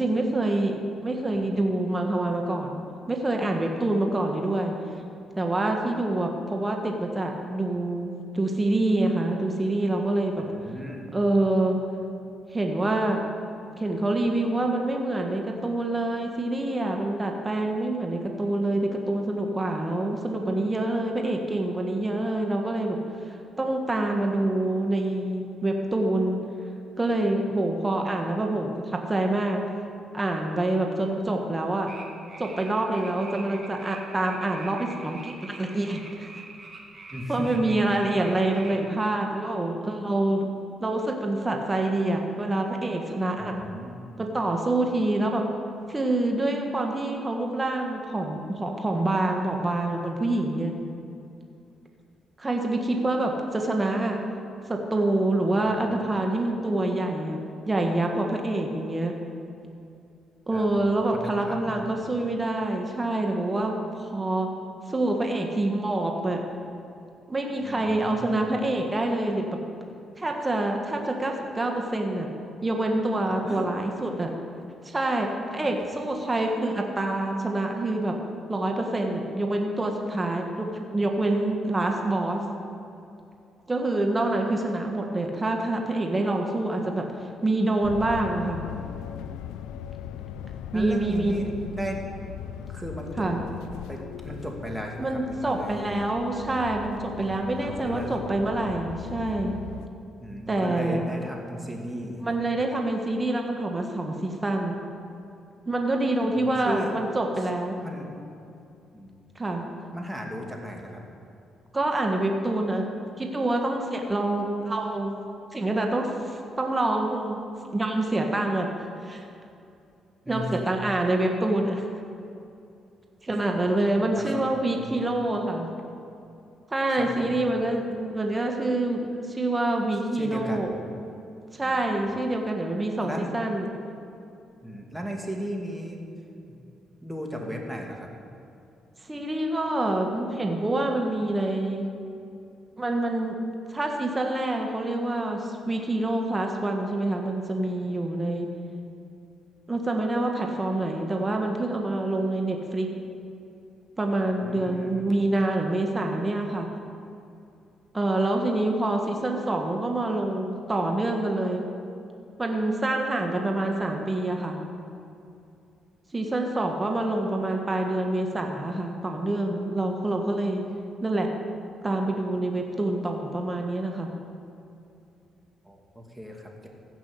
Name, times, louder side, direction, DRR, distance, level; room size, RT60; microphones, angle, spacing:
voice 1, 0.0-4.7 5.4-10.4 11.1-11.8 12.5-13.2 13.8-26.4 27.0-29.6 30.1-31.9 32.4-36.3 37.3-40.5 40.8-43.5 44.2-45.4 45.9-50.7 52.4-54.2 54.7-57.4 57.6-59.1 60.5-64.5 64.9-66.4 67.3-69.6 70.2-72.3 72.6-74.3 74.8-78.2 78.5-82.4 83.7-87.0 87.4-88.6 90.7-91.4 93.2-93.4 95.0-99.6 100.5-101.0 102.2-104.8 105.7-107.8 109.3-109.7 111.7-112.9 113.2-115.1 115.5-117.4 117.7-119.3 120.3-121.8 123.2-125.7 126.7-130.7 131.5-133.7 139.1-141.9 142.8-143.4 143.7-148.5 149.7-152.9 154.0-156.7 157.9-161.7 162.4-164.6 166.1-170.7 171.0-171.3 171.8-174.1, right 2 dB, 25° right, 2 dB, 1.5 m, -26 dB
voice 2, 10.4-11.2 37.1-37.7 43.4-44.0 55.6-55.8 60.5-60.7 61.1-61.8 67.6-68.3 73.4-73.7 75.6-75.9 90.7-92.0 92.7-93.3 93.9-96.1 97.6-98.1 100.2-102.4 106.2-106.9 107.8-108.2 108.9-109.1 109.9-111.0 120.3-120.5 123.3-123.5 123.8-124.4 124.7-124.9 126.9-127.4 130.1-130.7 131.6-132.0 133.0-133.3 134.6-136.0 136.5-136.6 137.0-138.1 154.1-155.0 175.6-176.7, equal, 10° right, 1 dB, 2.5 m, -36 dB
sound 1, 31.9-38.9, right 3 dB, 40° right, 2.2 m, -45 dB
sound 2, 87.8-99.9, left 9 dB, 85° left, 0.4 m, -39 dB
15.5 x 6.1 x 8.0 m, 2.6 s
supercardioid pair, 60°, 0 cm